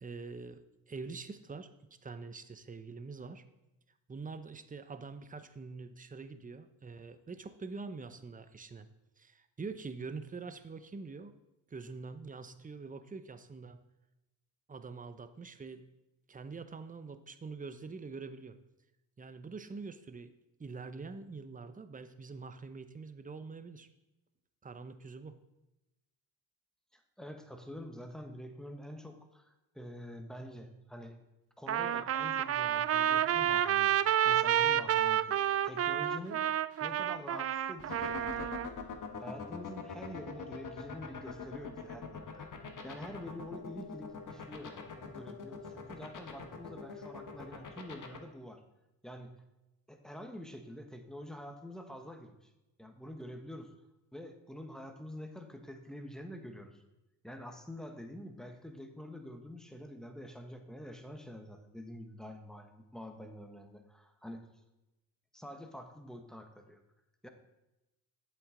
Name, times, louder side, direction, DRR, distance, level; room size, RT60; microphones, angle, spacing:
voice 1, 0.0-1.7 2.0-3.4 4.1-8.9 9.2-11.3 11.7-13.8 14.7-15.8 16.3-18.6 19.2-20.3 20.6-23.9 24.6-25.4, right 4 dB, 15° right, 11 dB, 0.8 m, -45 dB
voice 2, 26.9-31.2 31.6-34.0 34.2-36.4 36.8-38.5 39.2-42.5 42.8-48.6 49.0-49.4 49.9-52.5 52.8-53.7 54.1-56.8 57.2-64.5 65.3-66.8 67.2-67.3, equal, ahead, 5 dB, 1.4 m, -47 dB
Trumpet, 31.7-38.7, right 10 dB, 35° right, 0.4 m, -29 dB
sound 1, 37.8-48.2, left 5 dB, 40° left, 1.4 m, -42 dB
8.0 x 7.8 x 3.9 m, 0.95 s
supercardioid pair, 55°, 46 cm